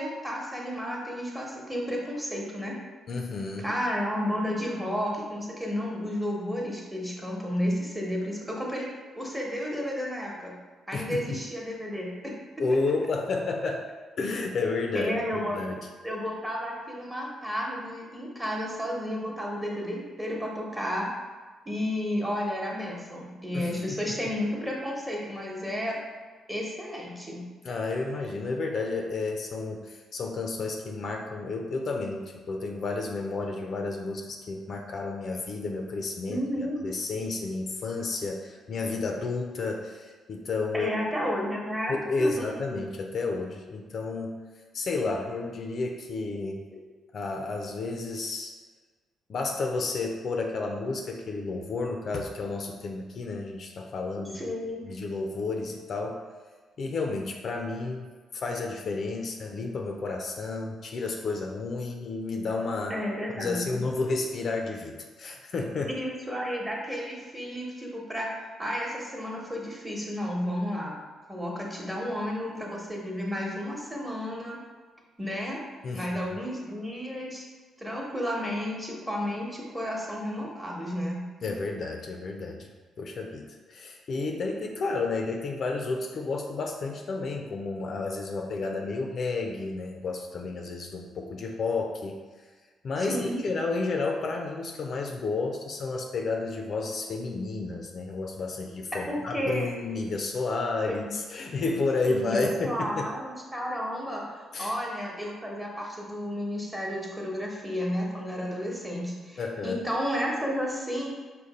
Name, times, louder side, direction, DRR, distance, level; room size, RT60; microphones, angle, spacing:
voice 1, 0.0-2.8 3.6-10.5 10.9-12.1 12.7-12.8 14.9-15.6 16.0-21.1 21.7-26.0 26.5-27.4 36.3-36.8 40.7-42.5 46.7-46.8 54.3-54.8 62.9-63.8 65.9-71.0 71.3-74.6 75.2-75.6 75.9-77.4 77.8-81.2 93.0-93.4 99.1-99.7 100.9-101.1 102.0-111.1, equal, 10° right, -2 dB, 1.0 m, -32 dB
voice 2, 3.1-3.7 10.9-11.4 12.6-13.9 14.2-15.1 15.5-15.8 23.5-24.0 27.6-36.4 36.8-40.9 41.9-44.4 44.7-46.6 47.1-48.5 49.3-54.4 54.9-56.2 56.8-58.1 58.3-63.0 63.3-65.9 75.8-76.4 81.4-82.7 83.0-92.2 92.8-103.1 104.5-104.7 109.4-109.8, left 3 dB, 55° left, 2 dB, 0.4 m, -31 dB
5.0 x 2.2 x 4.1 m, 1.4 s
cardioid pair, 90°, 0 cm